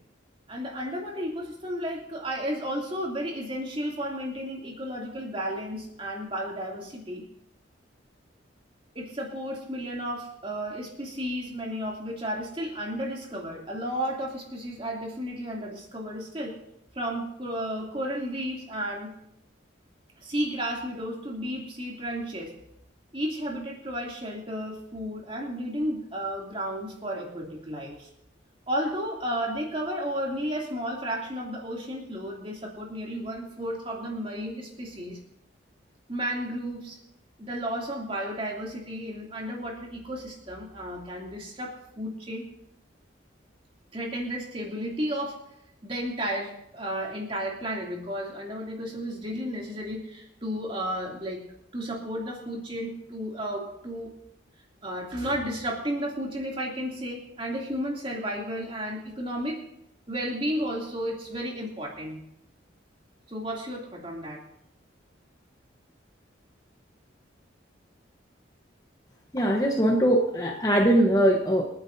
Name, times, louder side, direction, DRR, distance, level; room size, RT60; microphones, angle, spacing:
voice 1, 0.5-7.2 8.9-16.6 16.9-19.1 20.2-22.5 23.1-28.1 28.7-35.2 36.1-37.0 37.4-42.5 43.9-45.4 45.8-51.4 51.7-54.1 54.8-59.6 60.1-62.2 63.3-64.4, equal, 30° right, -2 dB, 2.8 m, -33 dB
voice 2, 69.3-71.6, right 1 dB, 20° left, 1 dB, 1.1 m, -21 dB
28.5 x 9.6 x 2.7 m, 0.78 s
head